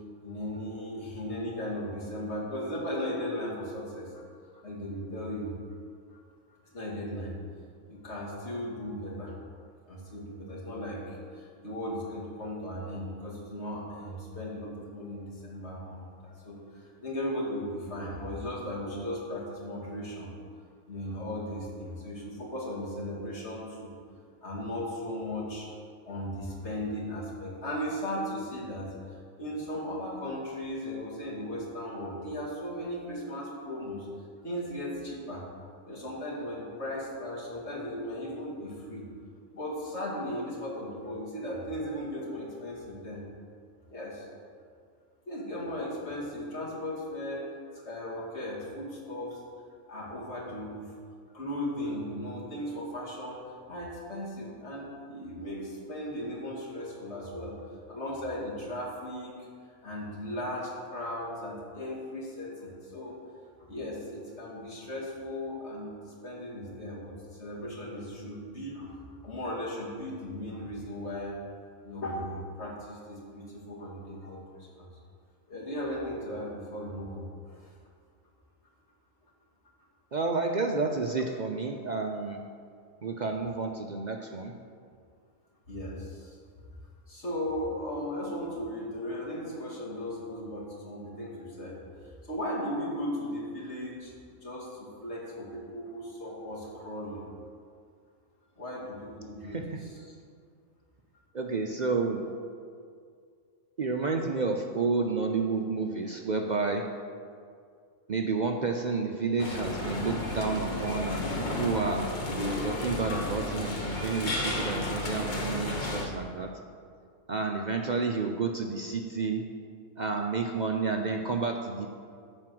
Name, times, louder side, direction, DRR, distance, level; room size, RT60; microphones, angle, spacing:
voice 1, 0.2-4.2 4.5-5.5 6.1-6.2 6.7-7.3 7.9-9.3 9.9-20.3 20.9-23.9 24.4-25.7 26.0-28.9 29.4-34.1 34.4-35.4 35.8-39.0 39.5-43.2 43.9-44.3 45.3-47.4 47.7-49.4 49.9-50.8 51.3-53.4 53.7-57.6 57.9-59.4 59.8-63.2 63.6-65.9 66.2-71.3 71.8-74.9 75.5-77.2 77.5-77.7 85.7-86.4 87.1-91.7 92.3-94.1 94.4-97.2 98.6-100.0, left 1 dB, 50° left, -5 dB, 2.7 m, -37 dB
voice 2, 80.1-82.4 83.0-84.5 99.5-99.8 101.3-102.3 103.8-106.9 108.1-116.5 117.3-119.4 120.0-121.9, right 4 dB, 50° right, 3 dB, 0.6 m, -30 dB
sound 1, 109.4-116.1, left 2 dB, 35° left, 1.2 m, -32 dB
12.0 x 4.4 x 7.7 m, 2.2 s
omnidirectional pair, 1.4 m